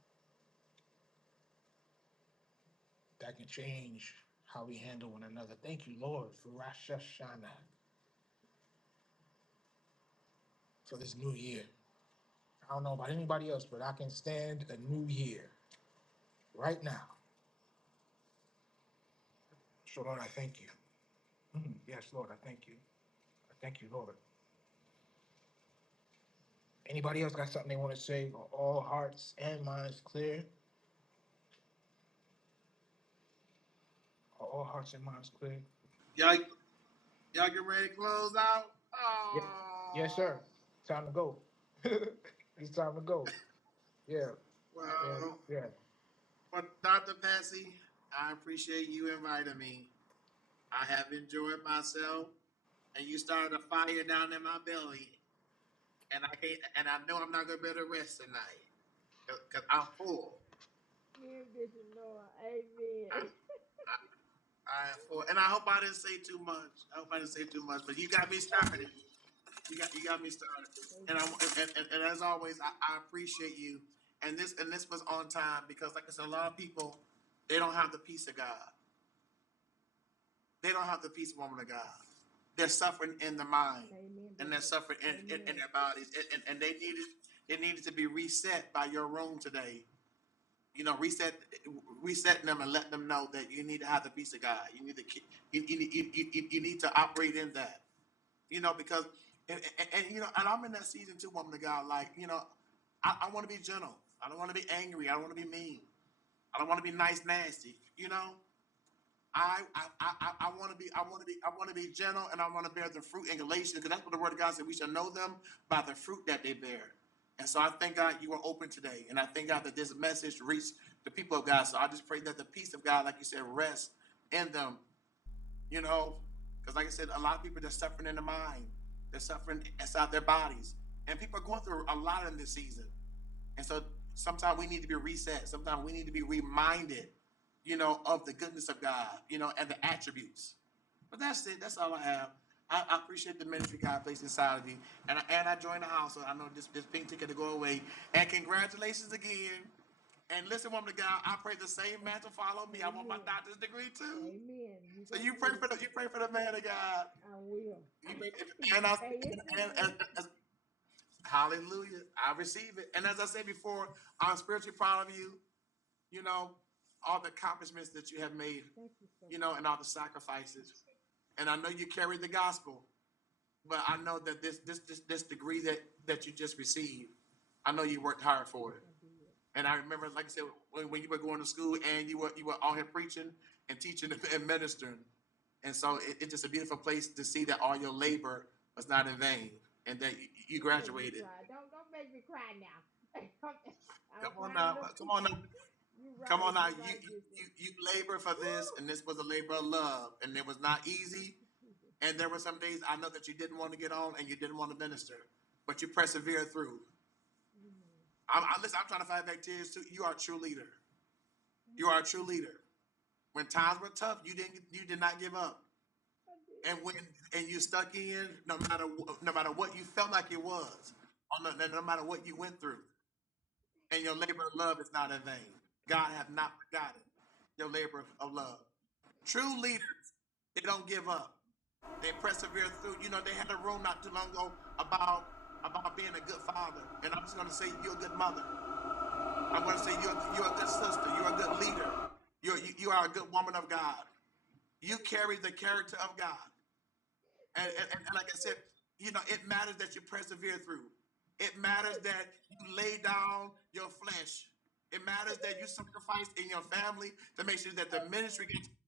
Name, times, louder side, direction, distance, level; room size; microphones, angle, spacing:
voice 1, 3.2-7.7 10.9-11.7 12.6-15.5 16.5-17.2 19.9-20.8 21.5-22.8 23.6-24.2 26.8-30.5 34.3-35.6 39.3-39.4 39.9-40.4 40.8-41.4 41.8-43.3 44.1-44.4 45.0-45.7 58.4-58.5 59.1-59.3, left 1 dB, 15° left, 0.8 m, -42 dB
voice 2, 37.3-40.3 43.3-43.4 44.8-45.4 46.5-47.9 48.1-49.9 50.7-52.3 52.9-55.1 56.1-58.6 59.3-60.4 63.1-63.2 63.9-64.0 64.7-69.0 69.5-73.8 74.2-77.0 77.5-78.7 80.6-82.0 82.6-83.9 84.4-89.8 90.7-91.3 91.6-97.8 98.5-102.4 103.0-105.8 106.5-108.4 109.3-116.9 117.4-123.9 124.3-124.8 125.7-126.1 126.7-128.7 129.1-130.7 131.1-132.9 133.6-133.8 134.2-137.1 137.7-140.5 141.1-142.3 142.7-149.7 150.3-154.3 155.1-157.1 158.1-159.0 159.3-160.3 161.2-165.4 166.1-166.5 167.0-168.7 169.3-170.7 171.4-172.8 173.6-177.1 177.6-178.8 179.5-185.0 185.6-188.4 188.8-189.6 189.9-191.2 194.2-195.4 196.3-197.0 197.4-201.3 202.0-205.2 205.7-206.8 208.3-210.7 211.8-212.6 213.3-215.5 216.6-222.8 223.9-225.6 225.9-226.9 227.6-228.6 229.2-229.9 230.6-231.3 232.0-234.5 234.8-235.2 235.6-238.5 239.5-242.0 242.4-244.0 244.8-246.5 247.5-248.5 249.0-250.9 251.4-252.2 252.6-254.5 254.9-255.8 256.1-258.7, right 5 dB, 85° right, 0.6 m, -37 dB
voice 3, 61.2-63.9 65.0-65.1 70.9-71.3 83.9-84.5 85.1-85.6 152.7-153.4 154.1-155.6 157.2-158.7 159.0-159.9 168.8-168.9 169.2-169.5 178.8-179.3 190.6-192.9 193.1-193.8 194.1-195.1 195.9-197.5 198.4-198.9 201.6-201.9 207.5-208.1 211.7-211.8 212.2-212.3 216.3-216.7 223.8-223.9 229.2-229.3 237.6-237.9 239.4-240.0 242.5-242.7 244.9-245.4 247.3-248.6 251.8-252.0 252.6-253.1 255.2-255.8 257.9-258.5, right 2 dB, 25° right, 0.4 m, -50 dB
sound 1, 125.3-136.7, left 2 dB, 55° left, 1.3 m, -46 dB
sound 2, 231.8-242.1, left 2 dB, 70° left, 1.0 m, -41 dB
8.9 x 6.0 x 3.8 m
wide cardioid pair, 70°, 5 cm